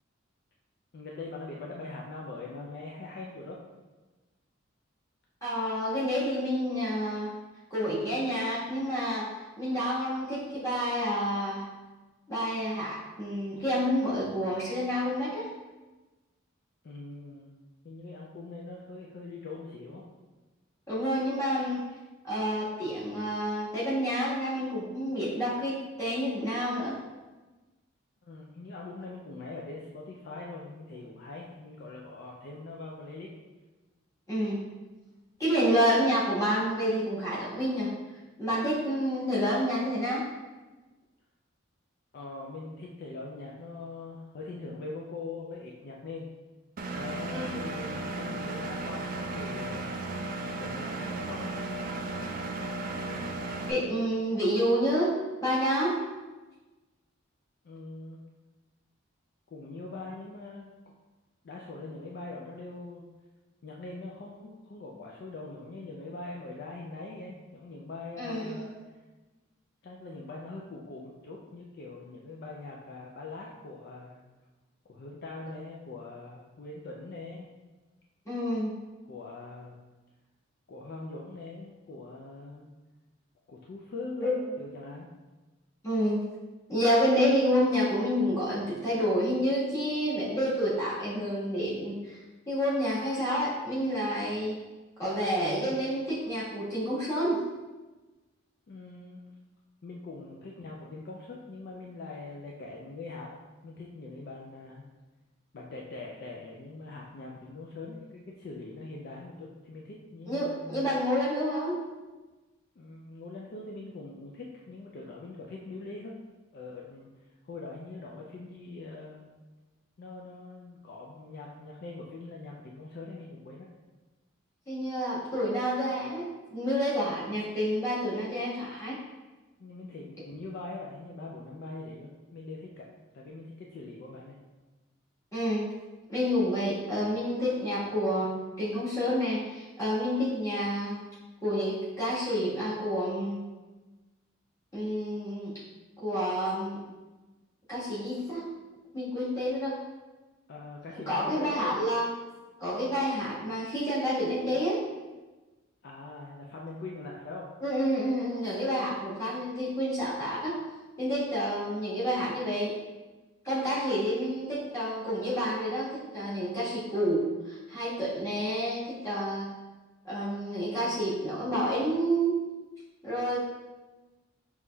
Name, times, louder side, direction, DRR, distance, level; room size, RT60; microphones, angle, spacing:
voice 1, 0.9-3.6 16.8-17.5 17.8-20.0 28.2-33.3 42.1-46.3 46.9-50.0 50.6-51.6 57.6-58.2 59.5-60.7 61.4-63.0 63.6-68.7 69.8-74.2 74.9-77.5 79.1-79.8 80.7-82.7 83.5-85.1 98.7-99.2 99.8-103.3 103.6-104.9 105.5-110.8 112.8-116.2 116.5-117.1 117.4-119.3 120.0-123.7 129.6-132.9 133.1-134.4 150.5-151.5 155.8-157.5, left 3 dB, 50° left, -2 dB, 0.3 m, -42 dB
voice 2, 5.4-7.3 7.7-11.7 12.3-15.5 20.9-21.8 22.2-27.0 34.3-34.6 35.4-37.9 38.4-40.2 47.3-47.6 52.8-53.3 53.7-56.0 68.2-68.7 78.2-78.7 84.2-84.4 85.8-86.2 86.7-92.2 92.5-94.5 95.0-97.4 110.3-111.8 124.7-129.0 135.3-135.7 136.1-141.0 141.4-143.4 144.7-145.6 146.0-146.8 147.7-148.5 148.9-149.8 151.1-152.1 152.6-154.8 157.6-160.6 161.0-162.7 163.4-169.5 170.0-172.4 173.0-173.4, equal, 15° left, -10 dB, 1.3 m, -29 dB
Engine, 46.8-53.7, right 2 dB, 45° right, 0.3 m, -35 dB
5.3 x 3.1 x 2.2 m, 1.2 s
head